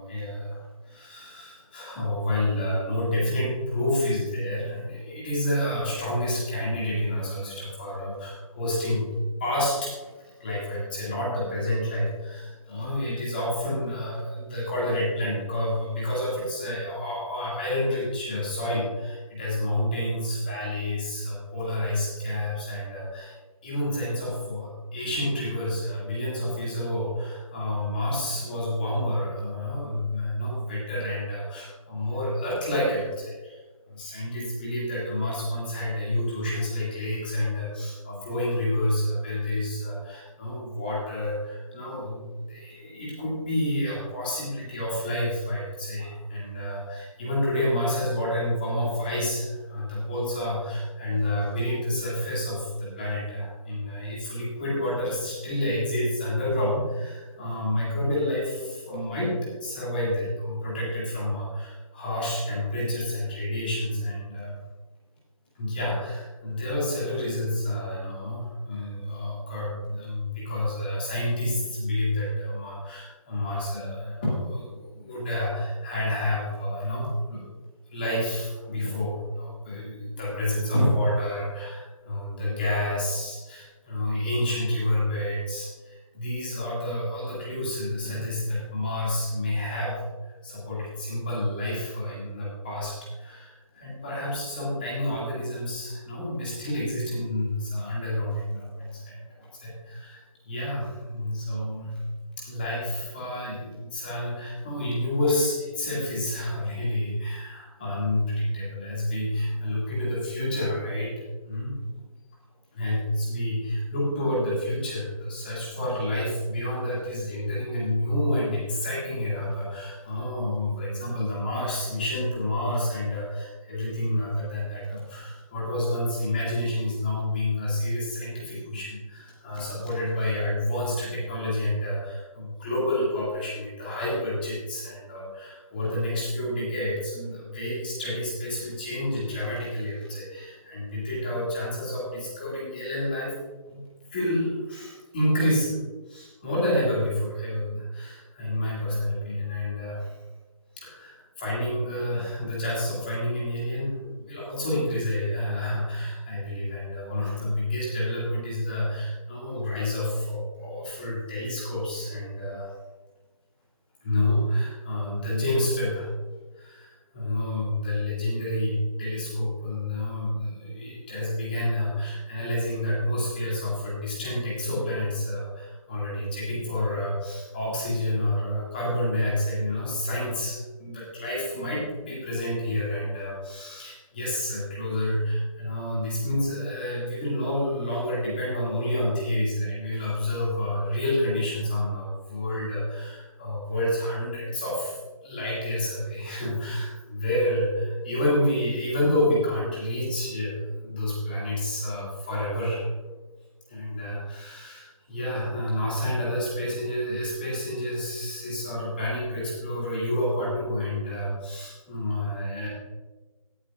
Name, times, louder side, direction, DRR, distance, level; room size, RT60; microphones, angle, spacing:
voice 1, 0.0-9.1 9.4-23.3 23.6-33.6 33.9-64.6 65.5-77.5 77.9-90.0 90.4-99.2 99.6-102.0 102.4-111.8 112.7-143.4 143.7-143.8 144.1-145.7 146.1-150.1 150.8-154.0 154.3-162.7 164.0-166.1 166.6-195.0 195.2-202.9 203.7-212.7, left 1 dB, 15° left, -7 dB, 2.4 m, -29 dB
17.5 x 8.2 x 2.6 m, 1.3 s
figure-of-eight pair, 175°, 18 cm